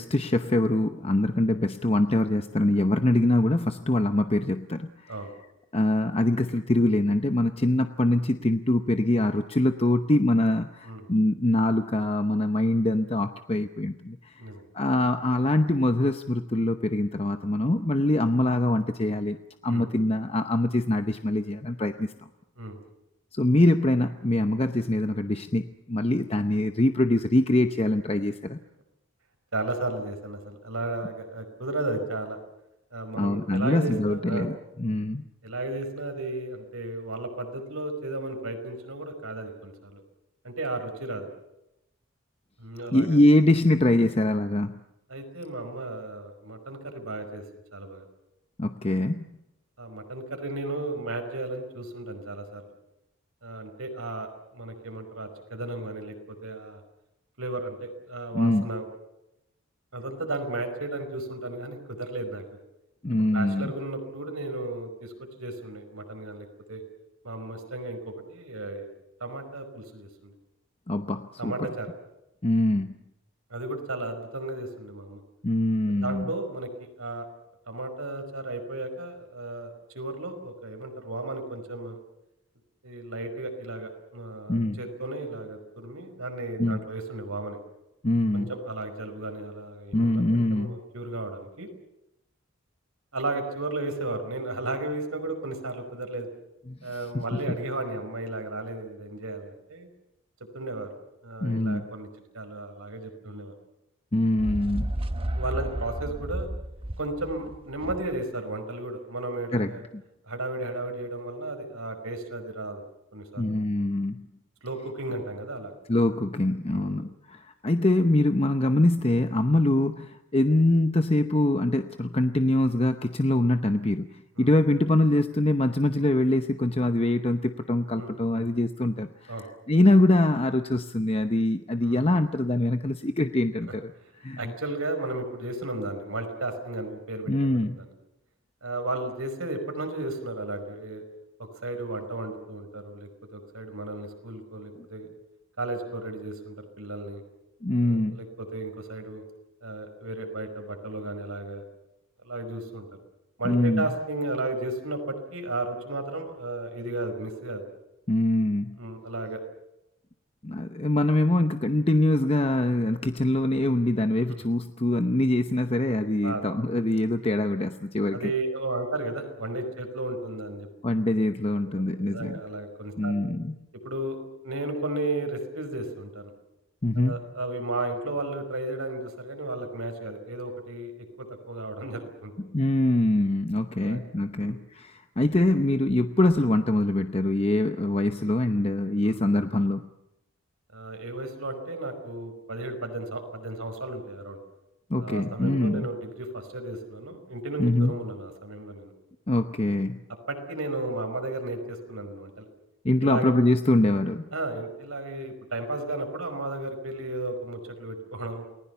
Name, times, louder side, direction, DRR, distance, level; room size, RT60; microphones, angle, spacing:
voice 1, 0.0-5.2 5.7-14.4 14.7-19.4 19.6-22.1 23.3-28.6 33.2-35.3 42.9-44.8 48.6-49.3 58.3-58.7 63.0-63.7 70.9-71.5 72.4-72.9 75.4-76.3 84.5-84.8 86.6-86.8 88.0-88.5 89.9-90.8 96.7-97.4 101.4-101.9 104.1-104.9 109.5-110.0 113.4-114.3 115.9-133.9 134.2-134.4 137.3-137.8 147.6-148.2 153.4-153.9 158.1-158.8 160.4-168.3 170.8-172.4 173.0-173.5 176.8-177.2 182.4-189.8 194.9-195.9 197.6-197.9 199.3-200.0 202.8-204.3, left 1 dB, 25° left, 8 dB, 0.8 m, -24 dB
voice 2, 29.5-32.4 32.9-34.5 35.4-40.0 40.4-41.3 42.6-43.2 45.1-47.4 47.7-48.1 49.8-52.6 53.4-56.8 57.4-58.8 59.9-62.4 63.2-66.8 67.2-68.9 69.2-70.3 71.4-71.9 73.5-75.2 76.0-77.3 77.7-82.0 82.8-87.6 88.3-91.7 93.1-96.3 96.8-99.9 100.5-100.9 101.2-102.1 102.3-103.5 105.3-106.5 107.0-109.8 110.3-112.8 113.1-113.4 114.6-115.7 116.7-117.0 124.4-124.5 127.9-128.5 129.3-129.4 131.8-132.0 134.4-137.9 138.6-141.0 141.6-145.1 145.6-147.2 147.8-149.2 149.6-151.6 152.2-152.9 153.4-157.6 158.8-159.4 164.3-164.4 166.2-166.4 168.1-170.7 171.7-173.3 173.8-174.2 174.4-176.3 177.0-182.3 183.8-184.1 184.4-184.6 189.0-189.3 190.7-194.4 195.0-198.9 200.3-202.5 203.0-203.3 204.3-208.4, right 2 dB, 75° right, 6 dB, 5.2 m, -34 dB
sound 1, 104.4-108.2, right 1 dB, 25° right, 1.0 m, -32 dB
29.0 x 20.0 x 7.1 m, 0.89 s
head